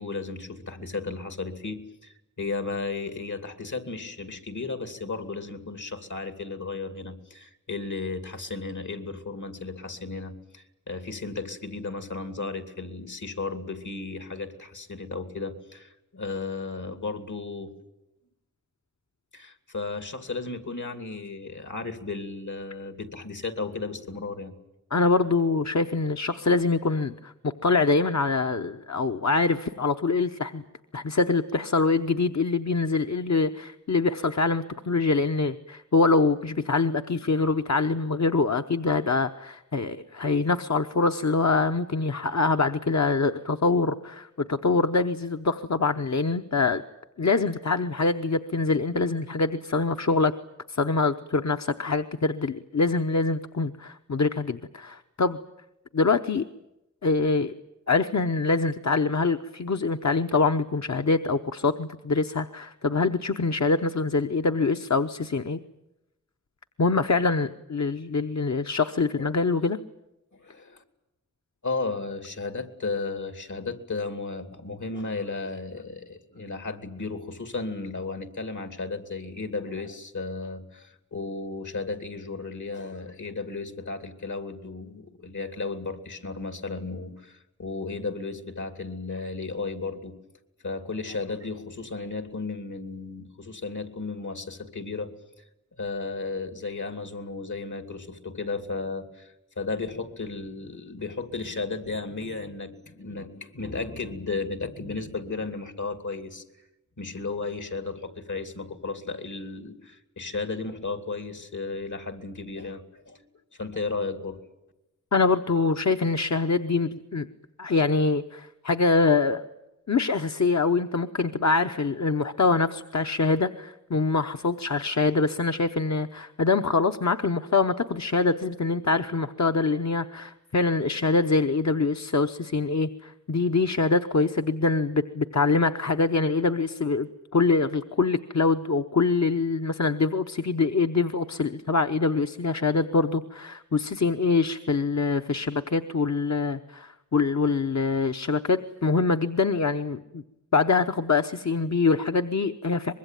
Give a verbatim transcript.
ولازم تشوف التحديثات اللي حصلت فيه. هي ما هي تحديثات مش مش كبيرة، بس برضه لازم يكون الشخص عارف ايه اللي اتغير هنا، ايه اللي اتحسن هنا، ايه البرفورمانس اللي اتحسن هنا. آه، في سينتاكس جديدة مثلا ظهرت في السي شارب، في حاجات اتحسنت او كده. آه، برضه فالشخص لازم يكون يعني عارف بال- بالتحديثات او كده باستمرار يعني. انا برضو شايف ان الشخص لازم يكون مطلع دايما على او عارف على طول ايه التح- التحديثات اللي بتحصل وايه الجديد، ايه اللي بينزل، ايه اللي, اللي بيحصل في عالم التكنولوجيا. لان هو لو مش بيتعلم اكيد في غيره بيتعلم، غيره اكيد هيبقى هي- هينافسه على الفرص اللي هو ممكن يحققها بعد كده. التطور والتطور ده بيزيد الضغط طبعا، لان انت لازم تتعلم حاجات جديدة بتنزل. انت لازم الحاجات دي تستخدمها في شغلك، تستخدمها لتطوير نفسك. حاجات كتير دل- لازم لازم تكون مدركها جدا. طب دلوقتي آه، عرفنا ان لازم تتعلم. هل في جزء من التعليم طبعا بيكون شهادات او كورسات انت بتدرسها؟ طب هل بتشوف ان شهادات مثلا زي الاي دبليو اس او السي سي ان اي مهمة فعلا لل- لل- للشخص اللي في المجال وكده؟ اه الشهادات آه، الشهادات آه، م- مهمة إلى إلى حد كبير، وخصوصا لو هنتكلم عن شهادات زي اي دبليو اس وشهادات ايجور اللي هي اي دبليو اس بتاعة الكلاود، واللي هي كلاود بارتيشنر مثلا، واي دبليو اس بتاعة الاي اي برضو. فكل الشهادات دي خصوصا انها تكون من من خصوصا انها تكون من مؤسسات كبيرة، آه، زي امازون وزي مايكروسوفت وكده. ف فده بيحط ال... بيحط للشهادات دي اهميه، انك انك متاكد متاكد بنسبه كبيره ان محتواها كويس، مش اللي هو اي شهاده تحط فيها اسمك وخلاص. لا، ال... الشهاده دي محتواها كويس آه، الى حد كبير يعني. فانت ايه رايك برضه؟ انا برضو شايف ان الشهادات دي م- م- يعني حاجة مش اساسية، او انت ممكن تبقى عارف ال- المحتوى نفسه بتاع الشهادة وما حصلتش على الشهادة. بس انا شايف ان ادام خلاص معاك المحتوى ما تاخد الشهادة تثبت ان انت عارف المحتوى ده. لان هي فعلا الشهادات زي الاي دبليو اس او السي سي ان اي دي دي شهادات كويسة جدا، بت- بتعلمك حاجات. يعني الاي دبليو اس كل كل الكلاود او كل ال- مثلا الديف اوبس في ديف اوبس تبع اي دبليو اس ليها شهادات برضو. والسي سي ان ايش في ال- في الشبكات وال وال والشبكات مهمة جدا يعني. بعدها هتاخد بقى سي سي ان بي والحاجات دي هي فعلا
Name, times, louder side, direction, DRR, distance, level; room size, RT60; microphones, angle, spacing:
voice 1, 0.0-17.7 19.3-24.5 69.2-69.3 69.5-69.7 70.3-70.8 71.6-90.2 90.6-95.1 95.4-95.5 95.8-106.4 107.0-113.2 113.5-114.4, left 3 dB, 80° left, 8 dB, 2.7 m, -34 dB
voice 2, 24.9-27.3 27.6-30.6 30.9-46.8 47.2-50.3 50.7-55.4 55.9-56.5 57.0-57.5 57.9-65.6 66.8-69.8 115.1-117.3 117.6-119.4 119.9-150.2 150.5-152.9, left 4 dB, 65° left, 7 dB, 0.9 m, -24 dB
24.5 x 21.5 x 9.1 m, 0.92 s
wide cardioid pair, 60°, 29 cm